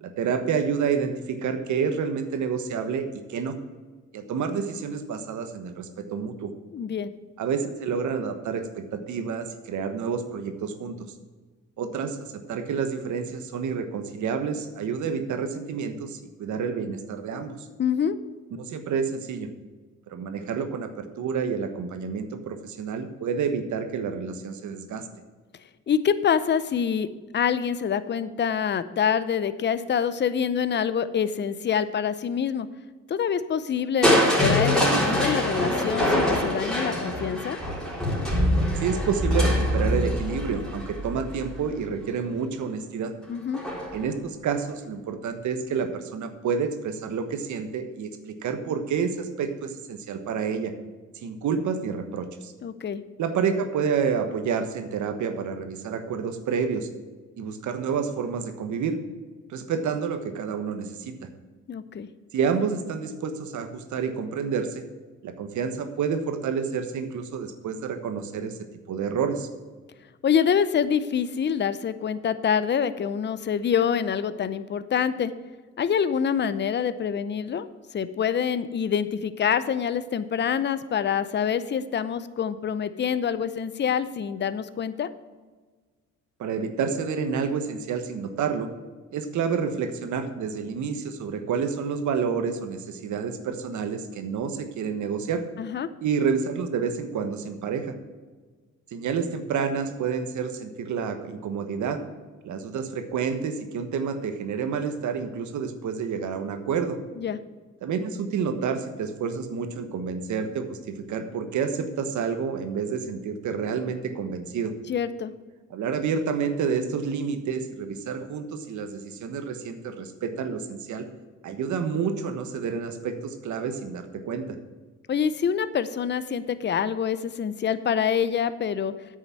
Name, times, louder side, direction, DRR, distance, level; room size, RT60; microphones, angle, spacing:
voice 1, 0.0-3.5 4.1-6.5 7.4-11.0 11.8-12.2 12.5-17.7 18.6-19.5 20.1-25.0 38.8-43.1 43.9-50.7 51.2-52.5 53.2-56.9 57.4-59.0 59.5-61.3 62.3-64.8 65.2-68.5 68.9-69.5 86.4-88.7 89.1-95.4 96.0-97.9 98.9-102.0 102.4-107.0 107.8-110.8 111.1-114.7 115.7-121.0 121.4-124.5, right 6 dB, 75° right, 8 dB, 1.3 m, -29 dB
voice 2, 6.7-7.1 17.8-18.2 25.9-27.1 27.3-32.7 33.1-37.6 43.3-43.6 52.6-53.0 61.7-62.1 70.2-75.3 75.8-77.7 77.9-85.1 95.6-95.9 107.2-107.4 114.9-115.3 125.1-128.9, left 7 dB, 35° left, 13 dB, 0.7 m, -26 dB
Crushing, 34.0-42.0 43.5-44.0 44.5-44.6, left 1 dB, ahead, 3.7 m, -24 dB
9.3 x 6.5 x 7.5 m, 1.4 s
cardioid pair, 90°, 30 cm